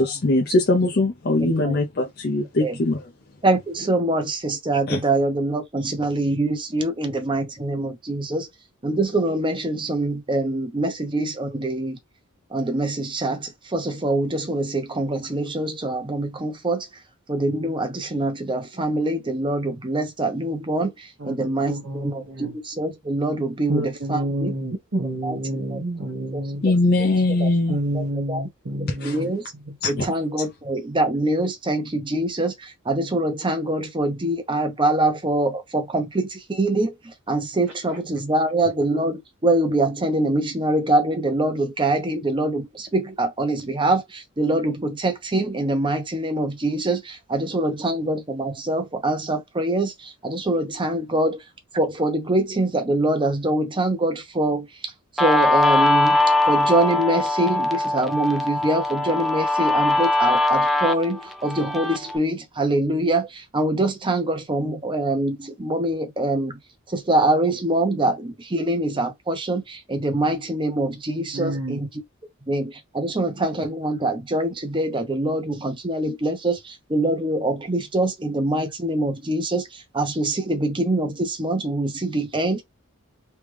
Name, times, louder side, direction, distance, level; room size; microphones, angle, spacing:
voice 1, 0.0-1.8 2.2-3.0 4.9-5.0 26.6-27.8 29.0-29.1, left 2 dB, 45° left, 0.6 m, -20 dB
voice 2, 1.4-1.8 2.6-2.8 3.4-8.5 8.8-12.0 12.5-16.9 17.3-24.6 25.2-25.8 26.3-27.1 27.4-27.5 27.9-28.4 29.0-29.5 29.8-51.4 51.7-66.6 66.9-72.0 72.5-82.6, right 2 dB, 25° right, 0.7 m, -24 dB
voice 3, 21.2-22.5 23.7-26.6 27.7-29.3 30.0-30.1 71.3-71.8, right 1 dB, 60° right, 0.9 m, -29 dB
Guitar, 55.2-62.2, left 2 dB, ahead, 0.4 m, -21 dB
3.4 x 2.3 x 3.1 m
head